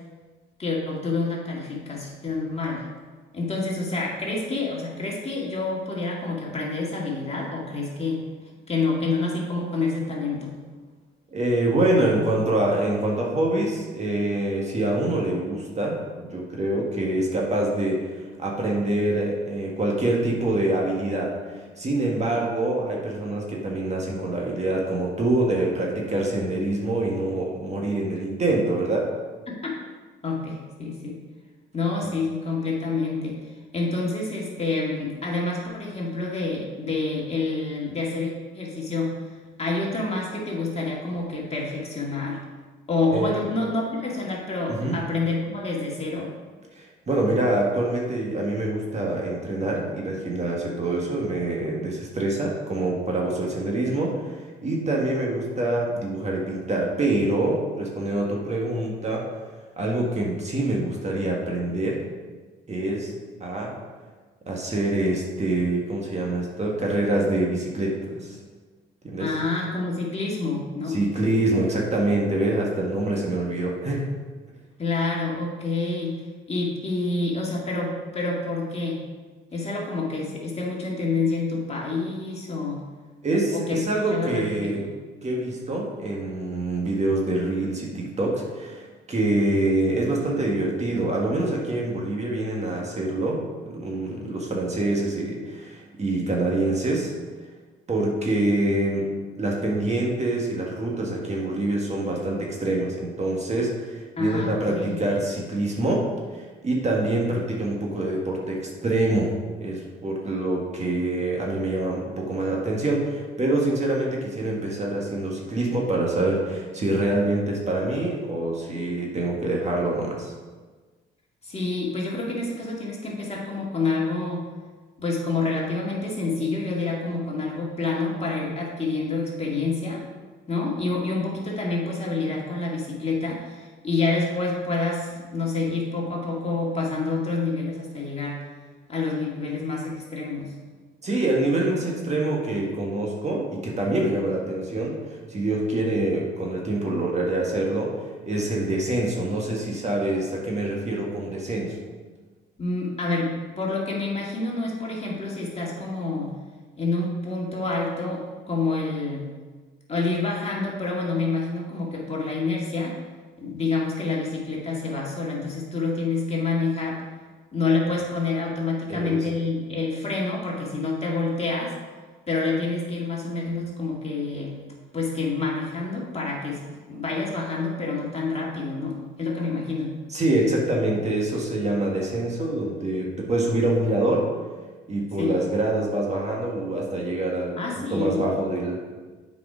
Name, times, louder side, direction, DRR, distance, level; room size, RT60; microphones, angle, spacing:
voice 1, 0.6-2.9 3.3-8.2 8.7-10.6 29.5-29.7 30.2-31.2 31.7-33.4 33.7-39.3 39.6-42.4 42.9-46.3 69.2-71.0 74.8-76.1 76.5-79.0 79.5-82.9 83.5-83.8 84.1-84.9 104.2-105.1 121.4-124.4 125.0-130.0 130.5-138.4 138.9-140.5 141.7-141.8 152.6-153.3 153.6-156.3 156.8-159.3 159.9-163.0 163.4-167.0 167.5-171.7 172.3-174.6 174.9-180.0 185.2-185.3 187.6-188.2, left 3 dB, 30° left, -3 dB, 2.0 m, -28 dB
voice 2, 11.3-21.3 21.8-29.1 32.0-32.1 43.1-43.3 44.7-45.0 46.8-59.3 59.8-62.0 62.7-63.1 63.4-63.7 64.5-68.4 69.0-69.3 70.9-74.0 83.2-84.8 85.2-97.1 97.9-106.1 106.3-109.3 109.6-120.3 141.0-148.0 148.2-151.8 168.9-169.3 180.1-184.3 184.9-188.8, right 2 dB, 35° right, -1 dB, 1.6 m, -25 dB
7.6 x 4.9 x 5.0 m, 1.4 s
cardioid pair, 90°, 20 cm